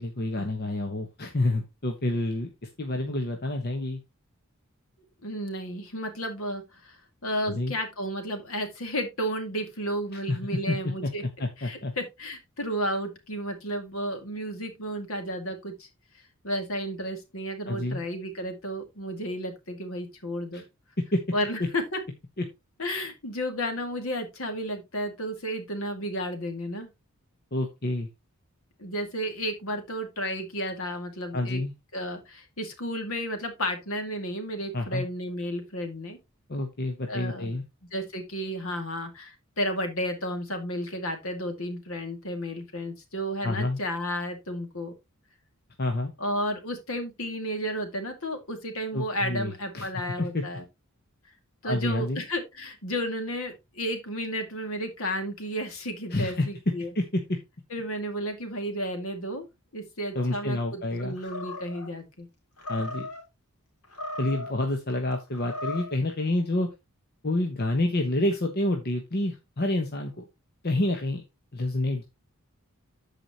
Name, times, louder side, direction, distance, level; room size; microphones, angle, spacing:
voice 1, 0.0-2.5 2.8-4.0 7.5-7.7 10.1-10.4 10.7-10.8 11.0-11.1 11.4-11.9 17.7-18.0 20.5-20.6 21.1-21.2 27.5-28.1 31.3-31.7 34.7-35.0 36.5-37.6 43.4-43.8 45.8-46.1 48.9-49.9 50.2-50.4 51.6-52.2 56.1-56.5 56.9-57.4 60.1-61.2 62.7-63.1 64.2-66.7 67.2-70.2 70.6-71.2 71.5-72.0, left 1 dB, 45° left, 1.2 m, -28 dB
voice 2, 5.2-11.2 11.6-15.9 16.4-20.6 21.3-22.0 22.8-26.9 28.8-31.6 31.9-36.2 37.1-37.6 37.9-45.0 46.2-50.6 51.6-56.9 57.7-59.5 59.7-62.3, equal, 65° left, 2.2 m, -32 dB
Animal, 61.2-61.9 62.6-63.2 63.8-64.6 65.3-66.0, left 2 dB, 85° left, 3.0 m, -37 dB
13.5 x 4.9 x 3.0 m
head